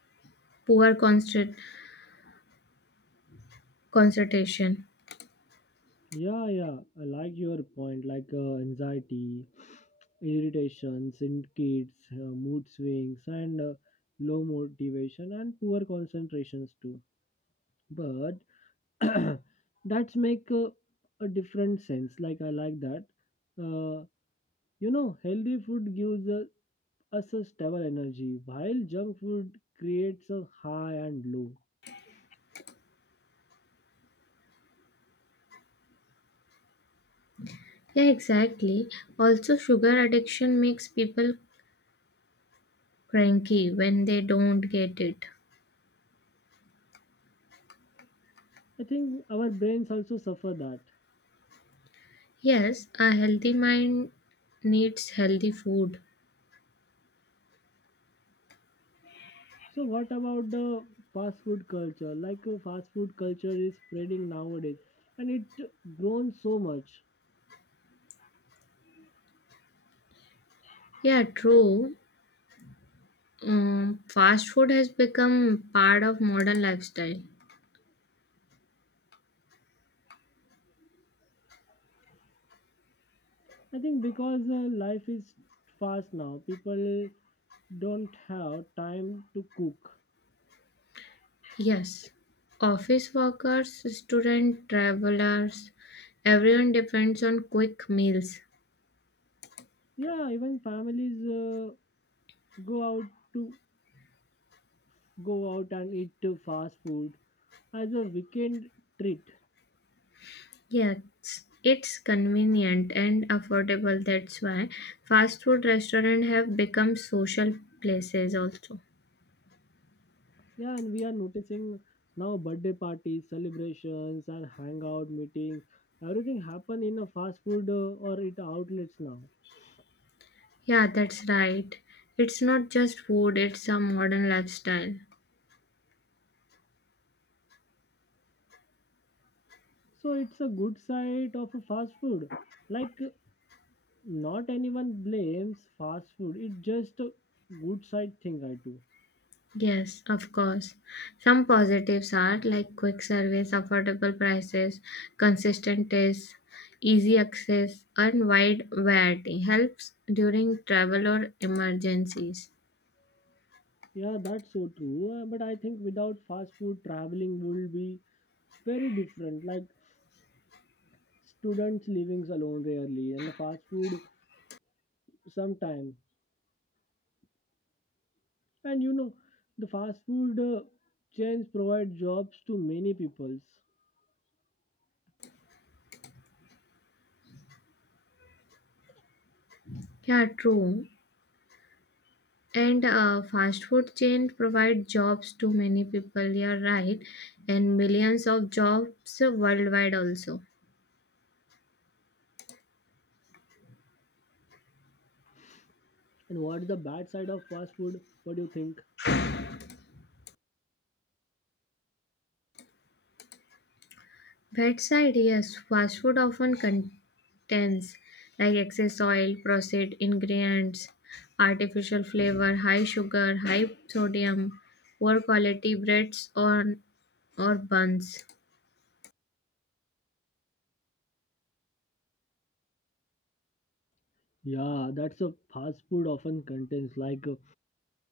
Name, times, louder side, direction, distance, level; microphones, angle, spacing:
voice 1, 0.7-2.0 3.9-5.2 31.9-32.0 37.4-37.6 37.9-41.4 43.1-45.3 52.4-54.1 54.6-56.0 59.1-59.4 71.0-71.9 73.4-77.3 90.9-91.1 91.5-92.1 92.6-98.4 110.2-110.5 110.7-118.8 130.7-131.7 132.2-135.0 142.3-142.4 149.5-162.5 173.2-173.3 173.8-173.9 189.7-190.9 192.5-200.4 209.0-209.7 214.5-216.9 217.5-224.6 225.0-226.8 227.4-228.2, left 2 dB, 60° left, 1.4 m, -25 dB
voice 2, 6.1-9.8 10.2-13.8 14.2-17.0 17.9-18.4 19.0-19.4 19.8-20.7 21.2-23.0 23.6-24.1 24.8-26.5 27.1-31.6 48.8-50.8 59.6-64.8 65.2-66.8 69.0-69.1 70.6-71.1 83.7-85.2 85.8-87.1 87.7-89.9 91.4-91.7 100.0-101.8 102.6-103.6 105.2-107.1 107.7-108.7 109.0-109.4 120.6-121.8 122.2-125.6 126.0-129.3 129.6-129.7 140.0-142.3 142.7-143.1 144.0-147.1 147.5-148.8 163.9-168.0 168.7-169.7 171.4-174.0 175.4-175.9 178.6-179.2 179.6-180.7 181.2-183.4 205.4-205.6 206.3-208.8 234.4-237.5, left 1 dB, 40° left, 2.0 m, -33 dB
head